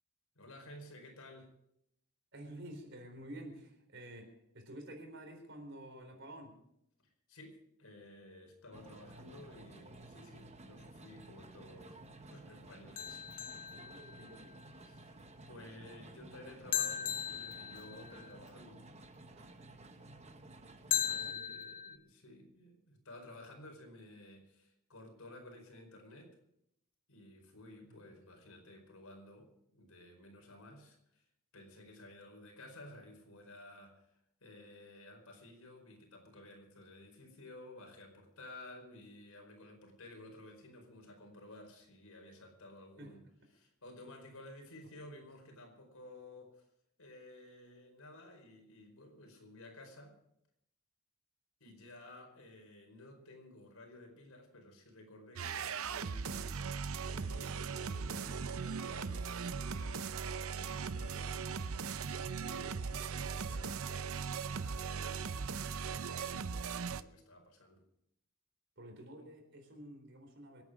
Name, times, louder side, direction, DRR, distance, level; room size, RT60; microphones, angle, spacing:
voice 1, 0.3-1.5 7.0-13.2 14.8-15.1 15.5-18.9 21.0-26.4 27.1-31.2 31.5-43.2 43.5-46.6 47.0-50.2 51.6-56.6 57.1-61.4 62.4-67.8, left 1 dB, 75° left, 3 dB, 4.8 m, -54 dB
voice 2, 2.3-6.6 13.7-14.6 19.3-19.6 20.1-20.2 20.9-21.6 43.0-43.2 68.8-70.6, right 1 dB, 55° right, 4 dB, 4.1 m, -51 dB
sound 1, 8.7-21.3, right 2 dB, 30° right, 1.1 m, -54 dB
sound 2, 13.0-14.5 16.7-18.3 20.9-22.0, left 10 dB, 40° left, 0.9 m, -37 dB
sound 3, 55.4-67.0, right 5 dB, 75° right, 0.6 m, -39 dB
26.0 x 9.1 x 5.1 m, 0.76 s
head